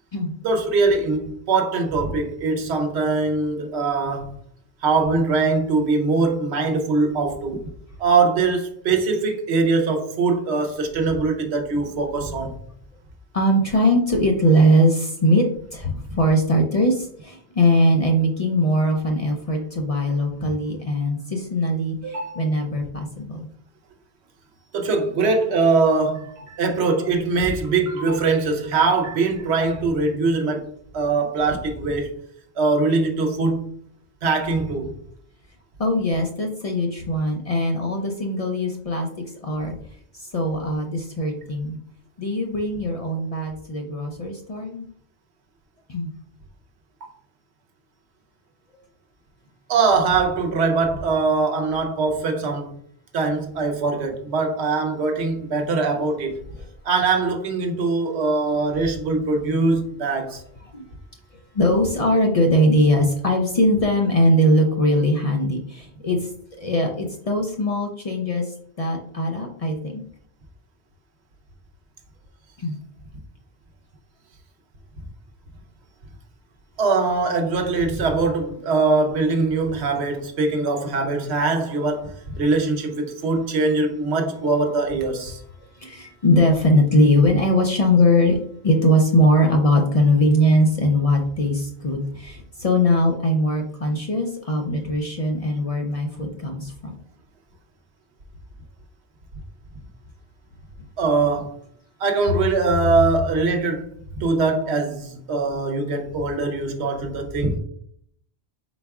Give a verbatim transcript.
That's really important topic. It's something uh, have been trying to be more mindful of too. Are there specific areas of food uh, sustainability that you focus on? I'm trying to eat less meat for starters, and I'm making more of an effort to buy locally and seasonally whenever possible. That's a great uh, approach. It makes big differences. Have been trying to reduce my uh, plastic waste uh, related to food packing too. Oh, yes, that's a huge one. And all the single use plastics are so uh, disheartening. Do you bring your own bags to the grocery store? Uh, have to try, but uh, I'm not perfect. Sometimes I forget, but I am getting better about it. And I'm looking into uh, reusable produce bags. Those are good ideas. I've seen them and they look really handy. It's uh, it's those small changes that add up, I think. Uh, exactly, it's about uh, building new habits. Speaking of habits, has your relationship with food changed much over the years? Definitely. When I was younger, it was more about convenience and what tastes good. So now I'm more conscious of nutrition and where my food comes from. Uh, I don't really uh, relate it to that as uh, you get older, you start to the thing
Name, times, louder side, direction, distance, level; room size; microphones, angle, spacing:
voice 1, 0.4-4.3 4.8-7.7 8.0-12.6 22.0-22.5 24.7-30.7 30.9-32.1 32.6-33.7 34.2-34.9 49.7-52.8 53.1-56.4 56.8-60.4 76.8-85.4 101.0-101.5 102.0-103.9 104.2-107.6, right 3 dB, 80° right, 1.0 m, -22 dB
voice 2, 13.3-15.5 15.7-23.5 35.8-39.1 39.4-39.7 40.1-41.8 42.2-44.9 45.9-46.1 60.7-60.8 61.5-66.2 66.6-68.4 68.8-70.0 72.6-72.8 85.8-88.4 88.6-96.9, equal, 45° left, 0.5 m, -20 dB
4.5 x 4.0 x 2.3 m
omnidirectional pair, 1.1 m